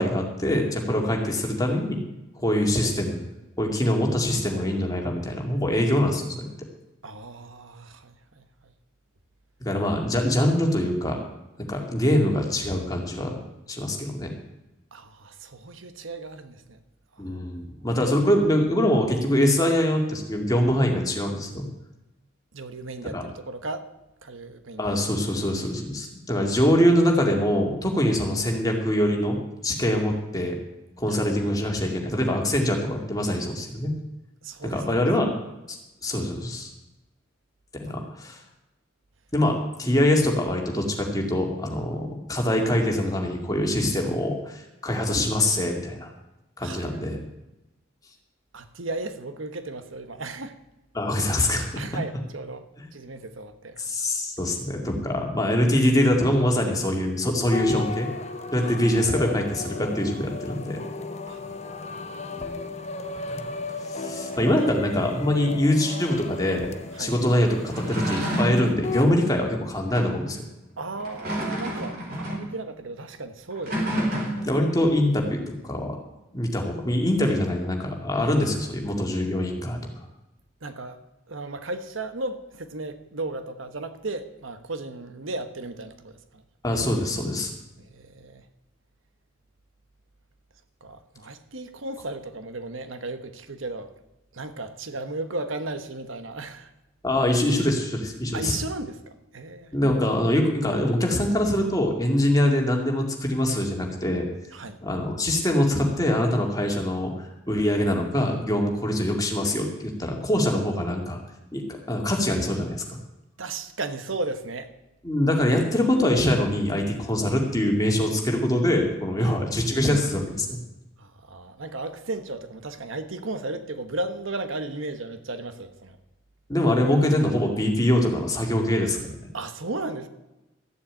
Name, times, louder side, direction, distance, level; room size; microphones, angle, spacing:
voice 1, 0.0-2.0 2.4-3.2 3.6-6.5 9.6-11.2 11.7-13.3 13.7-14.3 17.2-21.6 23.1-23.2 24.8-29.4 29.6-30.6 31.0-33.9 34.6-35.3 35.7-35.8 36.0-36.7 37.7-38.4 39.3-46.1 46.6-47.2 50.9-51.7 53.8-58.1 58.5-60.8 62.4-62.6 63.3-63.5 63.9-66.7 67.0-70.4 74.4-75.9 76.3-79.8 86.6-87.5 97.0-98.6 99.7-104.3 104.8-111.2 111.5-112.8 115.0-120.6 126.5-129.1, left 1 dB, 20° left, 2.3 m, -24 dB
voice 2, 7.0-8.7 14.9-16.8 17.1-17.5 22.5-23.9 24.2-24.9 31.1-31.2 34.4-35.0 46.6-47.0 48.5-50.5 51.8-52.6 52.9-53.8 58.6-58.7 61.3-62.1 64.3-64.5 66.9-67.1 70.8-74.0 80.6-81.0 81.3-86.4 87.8-88.4 90.8-93.9 94.3-96.7 98.3-99.7 104.5-104.8 113.4-114.7 119.2-119.3 121.0-126.0 129.3-130.1, right 2 dB, 75° right, 1.2 m, -35 dB
sound 1, 57.5-69.1, left 3 dB, 35° left, 0.8 m, -35 dB
sound 2, 67.6-68.7 69.9-70.2 71.0-72.5 73.5-74.6, right 1 dB, 45° right, 4.8 m, -28 dB
14.0 x 7.3 x 8.9 m
head